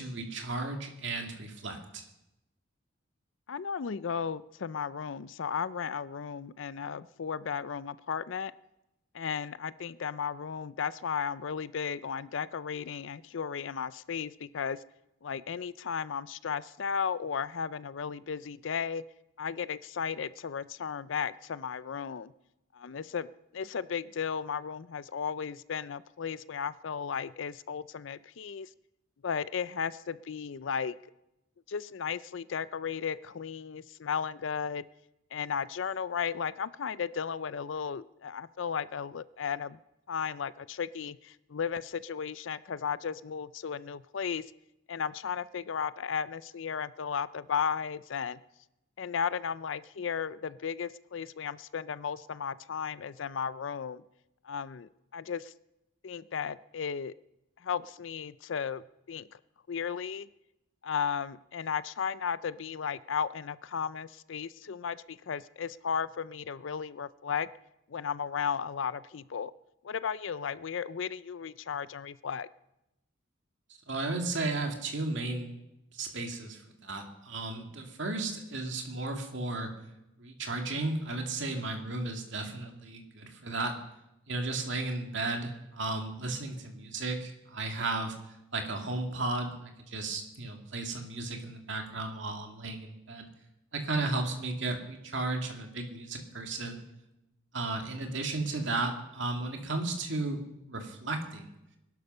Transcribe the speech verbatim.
to recharge and reflect? I normally go to my room. So I rent a room in a four bedroom apartment. And I think that my room, that's why I'm really big on decorating and curating my space because, like, anytime I'm stressed out or having a really busy day, I get excited to return back to my room. Um, it's a it's a big deal. My room has always been a place where I feel like it's ultimate peace, but it has to be like just nicely decorated, clean, smelling good. And I journal right. Like I'm kind of dealing with a little, I feel like a, li- at a time, like a tricky living situation because I just moved to a new place and I'm trying to figure out the atmosphere and fill out the vibes. And and now that I'm like here, the biggest place where I'm spending most of my time is in my room. Um, I just think that it helps me to think clearly. Um, and I try not to be like out in a common space too much because it's hard for me to really reflect when I'm around a lot of people. What about you? Like where where do you recharge and reflect? So I would say I have two main spaces for that. Um, the first is more for recharging. I would say my room is definitely good for that. You know, just laying in bed, um, listening to music. I have like a home pod. I could just, you know, play some music in the background while I'm laying in bed. That kind of helps me get recharged. I'm a big music person. Uh, in addition to that, um, when it comes to reflecting,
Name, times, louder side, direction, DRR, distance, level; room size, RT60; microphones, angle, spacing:
voice 1, 0.0-2.0 73.9-75.5 75.9-79.7 80.2-83.8 84.3-88.1 88.5-93.3 93.7-96.8 97.5-100.4 100.7-101.5, right 2 dB, 60° right, 3 dB, 2.2 m, -34 dB
voice 2, 3.5-8.5 9.1-14.8 15.2-19.0 19.4-22.3 22.7-28.7 29.2-31.0 31.7-34.8 35.3-39.8 40.1-44.5 44.9-48.4 49.0-54.0 54.4-55.5 56.0-57.1 57.6-59.3 59.7-60.3 60.8-67.5 67.9-69.5 69.8-72.5, left 6 dB, 65° left, 17 dB, 0.4 m, -35 dB
20.5 x 12.0 x 5.5 m, 0.90 s
head